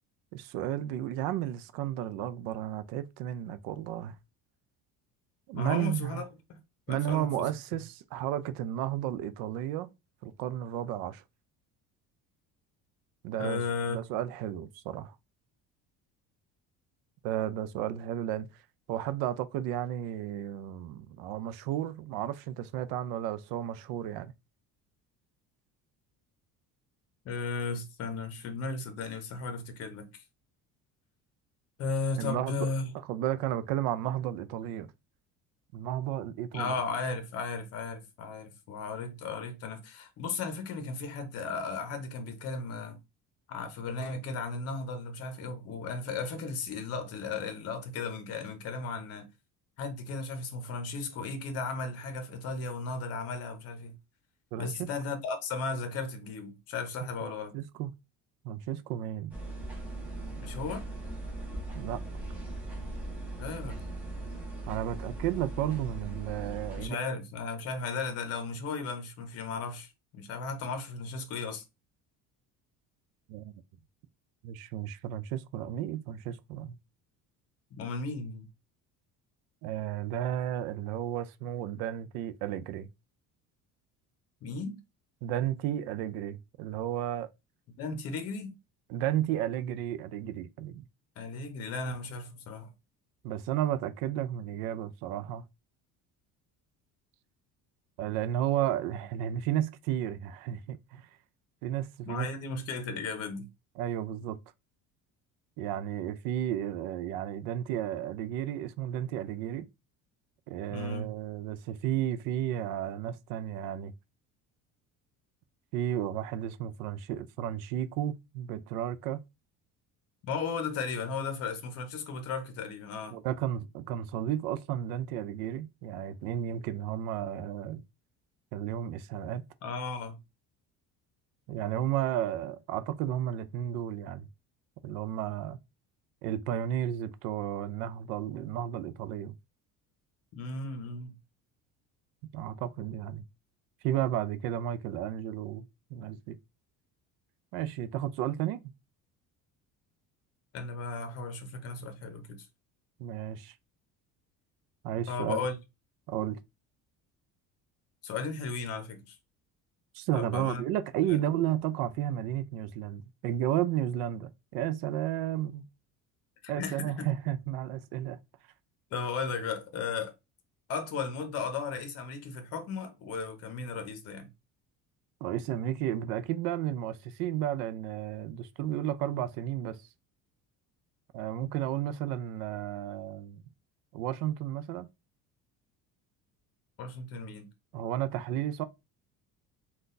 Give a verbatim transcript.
السؤال بيقول يا عم الإسكندر الأكبر، أنا تعبت منك والله. ما هو من سبحان الله. من سؤال هو مختصر. مؤسس حركة النهضة الإيطالية في القرن الرابع عشر؟ ده س- ده آه سؤال حلو الصراحة. ده ده سؤال حلو لأن هو حد أعتقد يعني، هو مشهور، معرفش أنت سمعت عنه ولا لأ، بس هو مشهور يعني. آه استنى، مش في دماغي صدقني، بس هحاول افتكر لك. آه طب النهضة، اه خد بالك أنا بتكلم عن النهضة الإيطالية، النهضة الإيطالية. آه، عارف عارف عارف عارف وقريت قريت انا. بص انا فاكر ان كان في حد آه حد كان بيتكلم آه في برنامج كده عن النهضه اللي مش عارف ايه، وانا فا- فاكر الس- اللقطه اللقطه كده من ك- من كلامه عن حد كده مش عارف اسمه فرانشيسكو ايه كده، عمل حاجه في ايطاليا والنهضه اللي عملها ومش عارف ايه. بس ده فرانشيسكو. ده اقصى ما ذاكرت تجيبه، مش عارف صح ولا غلط. فرانشيسكو. فرانشيسكو مين؟ مش هو؟ لا، لا يا راجل. أنا بتأكد لك برضو من مش الإجابة. عارف، انا مش عارف ده, ده لو مش هو يبقى مش مش ما اعرفش، مش عارف حتى ما اعرفش فرانشيسكو ايه اصلا. مش مش فرانشيسكو، لا مين فرانشيسكو ده؟ امال مين؟ آه ده اللي هو اسمه دانتي أليجري. مين؟ دانتي أليجري اللي هو ده انت رجلي. دانتي أليجري أليجري أليجري. قال يجري، لا انا مش عارفه بصراحه. بس أنا بتأكد لك من الإجابة بصراحة. آه، لأن هو لأن في ناس كتير يعني. في ناس في ما ناس هي دي مشكله الاجابات دي. أيوه بالظبط. يعني في آه، يعني دانتي أليجيري، اسمه دانتي أليجيري. امم آه، بس في في آه، ناس تانية يعني. في واحد اسمه فرانشي... فرانشيكو بتراركا. ما هو هو ده تقريبا، هو ده فر- اسمه فرانشيسكو بتراركي تقريبا اه. وده كان كان صديق أصلا دانتي أليجيري، يعني اتنين يمكن هما آه، كان ليهم إسهامات. اه يعني هما أعتقد هما الاتنين دول يعني، اللي هما البايونيرز بتوع النهضة النهضة الإيطالية. امم أعتقد يعني. في بقى بعد كده مايكل أنجلو والناس دي. ماشي، تاخد سؤال تاني؟ انا بقى احاول اشوف لك انا سؤال حلو كده. ماشي. عايز طب سؤال؟ اقول أقول لي. سؤالين حلوين على فكره. بص يا طب غباوة، بيقول لك أي أمانة، دولة تقع فيها مدينة نيوزيلندا؟ الجواب نيوزيلندا. يا سلام. يا سلام مع الأسئلة. طب أقول لك بقى آه، أطول مدة قضاها رئيس أمريكي في الحكم، و- وكان مين الرئيس ده يعني؟ رئيس أمريكي بقى أكيد بقى من المؤسسين بقى، لأن الدستور بيقول لك أربع سنين بس. آه، ممكن أقول مثلا آه، واشنطن مثلا. واشنطن مين؟ هو أنا تحليلي صح؟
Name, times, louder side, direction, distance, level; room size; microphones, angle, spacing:
voice 1, 0.3-4.2 5.5-6.2 6.9-9.9 10.2-11.2 13.2-13.6 13.9-15.2 17.2-18.5 18.9-24.3 32.2-32.7 33.1-34.9 35.7-36.7 54.5-54.9 57.2-57.9 58.4-59.3 61.7-62.0 64.7-67.0 73.3-73.5 74.4-76.8 79.6-82.9 85.2-87.3 88.9-90.8 93.2-95.4 98.0-101.1 101.6-102.3 103.8-104.4 105.6-109.7 110.5-113.9 115.7-119.2 123.1-127.8 128.5-129.4 131.5-134.3 134.8-135.6 136.2-139.3 142.3-143.2 143.8-146.4 147.5-148.6 153.0-153.5 154.8-155.4 156.1-156.4 159.9-165.6 166.5-168.2 175.2-179.8 181.1-183.4 183.9-184.9 187.7-188.7, right 12 dB, 80° right, 0.5 m, -33 dB
voice 2, 5.5-6.6 6.9-7.5 13.4-14.0 27.2-30.2 31.8-32.9 36.5-43.0 43.5-49.3 49.8-53.9 54.6-57.6 60.4-60.9 63.4-63.8 66.8-71.6 77.7-78.5 84.4-84.8 87.8-88.5 91.2-92.7 102.0-103.5 110.7-111.1 120.2-123.2 129.6-130.2 140.4-141.2 150.5-152.4 155.1-155.6 158.0-159.2 160.1-160.6 161.1-161.2 166.6-167.1 168.9-170.1 170.7-174.3 186.8-187.5, left 4 dB, 45° left, 0.7 m, -35 dB
sound 1, 59.3-66.9, right 2 dB, 5° right, 0.7 m, -39 dB
3.7 x 2.4 x 2.5 m
cardioid pair, 170°, 35 cm